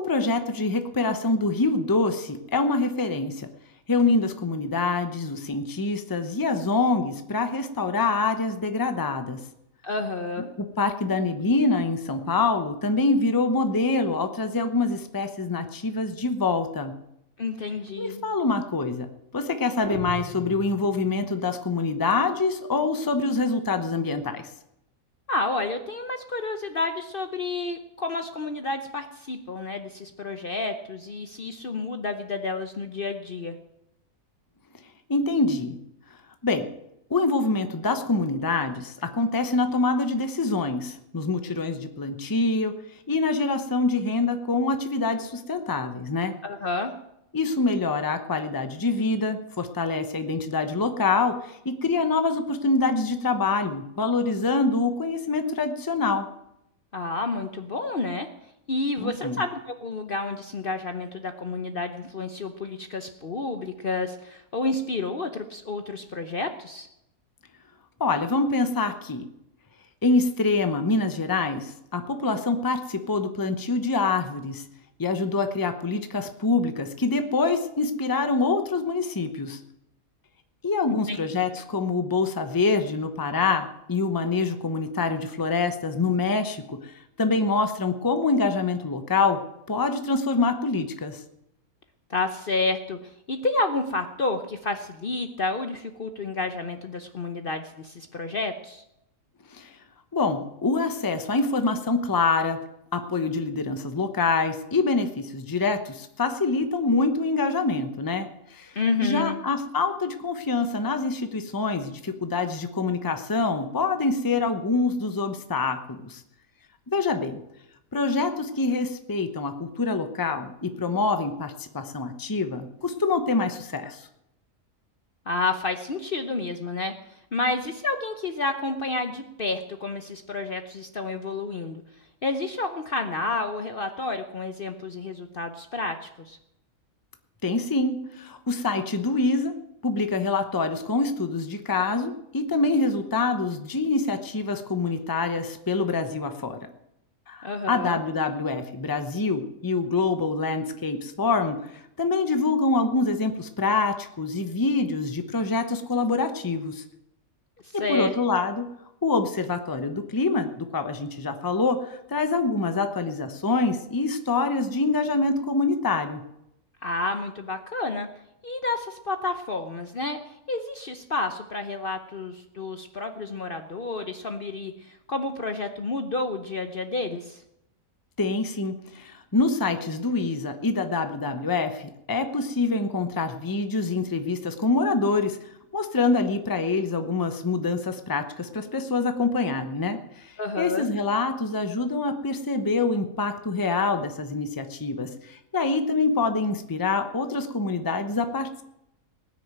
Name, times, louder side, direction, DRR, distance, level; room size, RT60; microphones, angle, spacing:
voice 1, 0.0-3.5 3.9-9.4 10.8-16.9 18.0-24.5 35.1-35.8 36.4-36.7 37.1-42.7 43.1-46.3 47.3-56.3 59.0-59.4 68.0-69.2 70.0-74.6 75.0-79.6 80.6-89.4 89.7-91.2 99.5-99.7 100.1-102.6 102.9-108.7 109.0-116.2 116.9-117.4 117.9-124.1 137.4-139.5 139.8-146.6 147.3-156.8 157.7-158.7 159.0-166.2 178.2-185.4 185.7-198.6, left 3 dB, 15° left, 8 dB, 0.9 m, -25 dB
voice 2, 9.8-10.5 17.4-18.2 25.3-33.6 46.4-46.9 56.9-58.3 58.7-66.9 80.9-81.2 92.1-98.8 108.7-109.4 125.3-131.8 132.2-136.4 147.4-148.0 157.8-158.1 166.8-168.1 168.4-177.4 190.4-190.9, left 3 dB, 45° left, 7 dB, 1.0 m, -30 dB
sound 1, 19.8-21.3, right 3 dB, 65° right, 3.5 m, -36 dB
19.5 x 6.6 x 8.9 m, 0.83 s
omnidirectional pair, 1.5 m